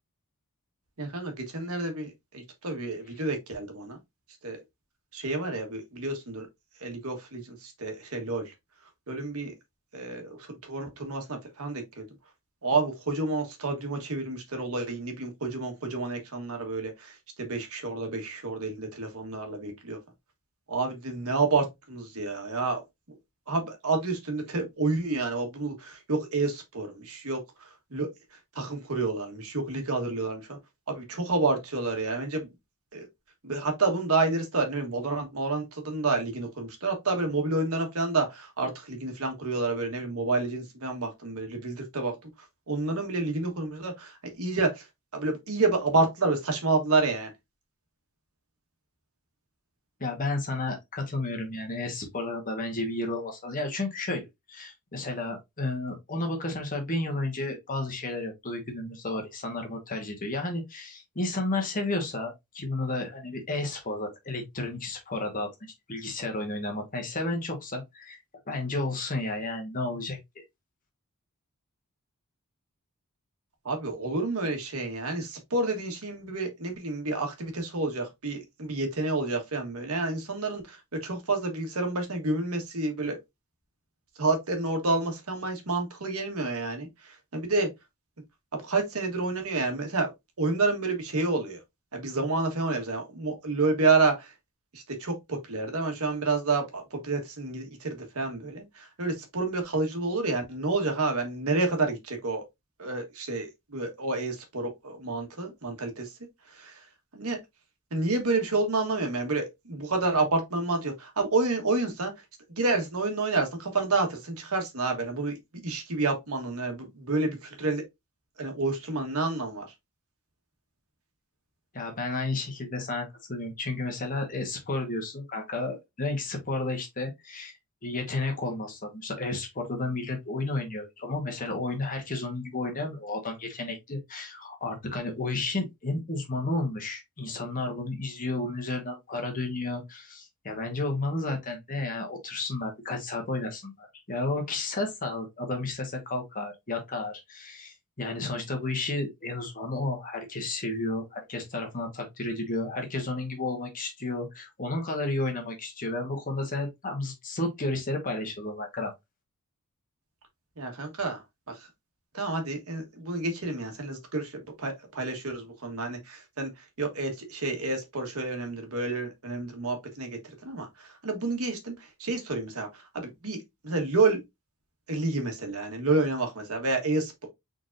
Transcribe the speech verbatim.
Ya kanka geçenlerde bir YouTube'da bir video denk geldi bana. İşte şey var ya biliyorsundur, League of Legends, işte şey LoL. LoL'ün bir e, tur, tur- turnuvasına falan denk geldim. Abi kocaman stadyuma çevirmişler olayı. Ne bileyim, kocaman kocaman ekranlar böyle. İşte beş kişi orada, beş kişi orada elinde telefonlarla bekliyor falan. Abi dedim, ne abarttınız ya. Ya abi adı üstünde te- oyun yani. O bunu, yok e-spormuş, yok lo- takım kuruyorlarmış, yok lig hazırlıyorlarmış falan. Abi çok abartıyorlar ya. Bence e, ve hatta bunun daha ilerisi de var. Ne bileyim, Valorant, Valorant'ın da ligini kurmuşlar. Hatta böyle mobil oyunların falan da artık ligini falan kuruyorlar böyle. Ne bileyim, Mobile Legends falan baktım böyle. Wildrift'e baktım. Onların bile ligini kurmuşlar. Yani iyice böyle iyice bir abarttılar ve saçmaladılar yani. Ya ben sana katılmıyorum yani e-sporlara da bence bir yeri olması lazım. Ya çünkü şöyle mesela e, ona bakarsan mesela bin yıl önce bazı şeyler yaptı ve günümüzde var. İnsanlar bunu tercih ediyor. Yani insanlar seviyorsa ki bunu da hani bir e-spor zaten elektronik spor adı altında işte bilgisayar oyunu oynamak. Yani seven çoksa bence olsun ya yani ne olacak ki? Abi olur mu öyle şey yani? Spor dediğin şeyin bir, ne bileyim, bir aktivitesi olacak, bir bir yeteneği olacak falan böyle. Yani insanların böyle çok fazla bilgisayarın başına gömülmesi, böyle saatlerini orada alması falan bana hiç mantıklı gelmiyor yani. Ya bir de abi kaç senedir oynanıyor yani. Mesela oyunların böyle bir şeyi oluyor. Ya bir zamanı falan oluyor mesela. Mo- LoL bir ara işte çok popülerdi ama şu an biraz daha popülaritesini yitirdi falan böyle. Öyle sporun bir kalıcılığı olur yani. Ne olacak abi? Yani nereye kadar gidecek o e, şey bu- o e-spor mantığı, mantalitesi? Niye niye böyle bir şey olduğunu anlamıyorum yani. Böyle bu kadar abartmanın mantığı yok. Abi oyun oyunsa işte girersin, oyunu oynarsın, kafanı dağıtırsın, çıkarsın abi. Yani bunu bir iş gibi yapmanın, yani bu- böyle bir kültürel yani oluşturmanın ne anlamı var? Ya ben aynı şekilde sana katılıyorum. Çünkü mesela e-spor diyorsun kanka. Demek ki sporda işte yetenek olması lazım. Mesela e-sporda da millet oyun oynuyor. Ama mesela oyunu herkes onun gibi oynamıyor. O adam yetenekli. Artık hani o işin en uzmanı olmuş. İnsanlar bunu izliyor. Bunun üzerinden para dönüyor. Ya bence olmalı zaten de ya otursunlar birkaç saat oynasınlar. Ya o kişisel sağlık. Adam istese kalkar, yatar. Yani sonuçta bu işi en uzmanı o. Herkes seviyor. Herkes tarafından takdir ediliyor. Herkes onun gibi olmak istiyor. Onun kadar iyi oynamak istiyor. Ben bu konuda seninle tam zıt zıt görüşleri paylaşıyorum Kral. Ya kanka bak, tamam hadi e, bunu geçelim yani. Seninle zıt görüş pay- paylaşıyoruz bu konuda. Hani sen yok e şey e-spor şöyle önemlidir, böyle önemlidir muhabbetine getirdin ama hani bunu geçtim. Şey sorayım mesela. Abi bir mesela LoL ligi mesela, yani LoL oynamak mesela veya e-spor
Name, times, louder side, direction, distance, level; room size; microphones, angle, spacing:
voice 1, 1.0-4.0 4.4-4.6 5.1-6.5 6.8-8.5 9.1-9.5 9.9-12.0 12.6-20.0 20.7-22.8 23.5-27.4 27.9-28.1 28.5-30.6 30.9-32.4 32.9-33.1 33.4-42.2 42.7-44.8 45.1-47.3 73.6-83.2 84.2-86.9 87.3-87.7 88.5-90.1 90.4-91.6 91.9-94.3 94.7-102.4 102.8-106.1 106.6-106.7 107.1-107.4 107.9-112.1 112.6-115.4 115.6-117.8 118.4-119.7 160.6-161.2 161.5-161.6 162.1-166.5 166.8-171.7 172.0-172.7 172.9-173.4 173.6-174.2 174.9-177.3, right 3 dB, 70° right, 1.5 m, -29 dB
voice 2, 50.0-65.5 65.9-68.2 68.5-70.4 121.7-127.5 127.8-158.9, left 2 dB, 40° left, 1.4 m, -32 dB
4.8 x 3.9 x 2.6 m
head